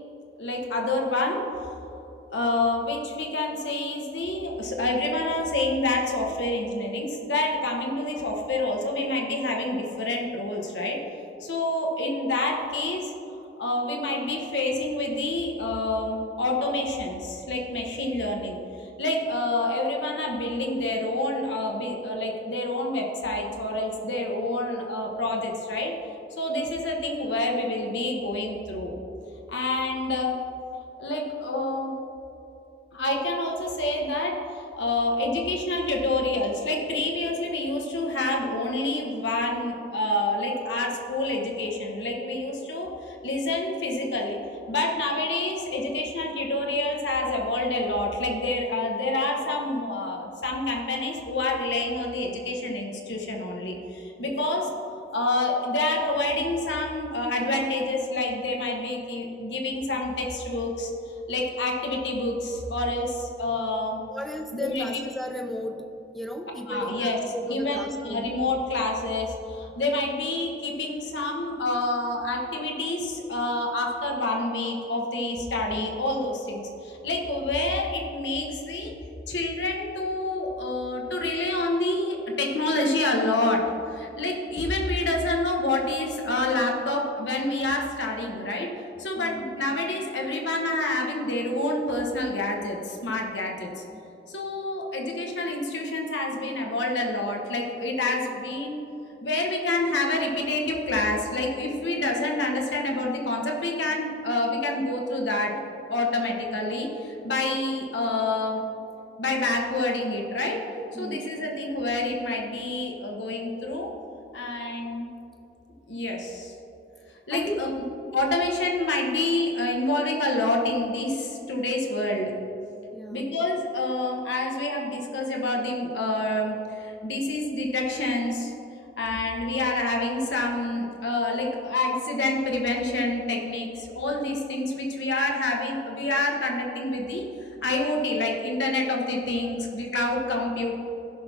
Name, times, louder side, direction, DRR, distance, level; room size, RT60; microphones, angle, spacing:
voice 1, 0.4-1.4 2.3-11.0 11.4-13.1 13.6-18.6 19.0-25.9 26.4-28.9 29.5-30.4 31.0-32.0 32.9-44.4 44.7-54.7 55.1-60.9 61.3-64.0 64.5-65.0 66.7-67.2 67.5-78.9 79.3-88.7 89.0-93.7 94.3-98.8 99.2-105.5 105.9-108.6 109.2-110.6 111.0-113.9 114.3-115.1 115.9-116.5 117.3-117.7 118.1-122.3 123.1-128.5 129.0-137.2 137.6-140.7, left 2 dB, 85° left, 0 dB, 1.4 m, -27 dB
voice 2, 64.1-65.9 66.1-68.3 75.7-75.9 89.2-89.5 93.9-94.0 110.9-111.2 117.3-117.7 122.9-123.4, equal, ahead, 5 dB, 0.5 m, -35 dB
15.0 x 5.9 x 3.6 m, 2.8 s
head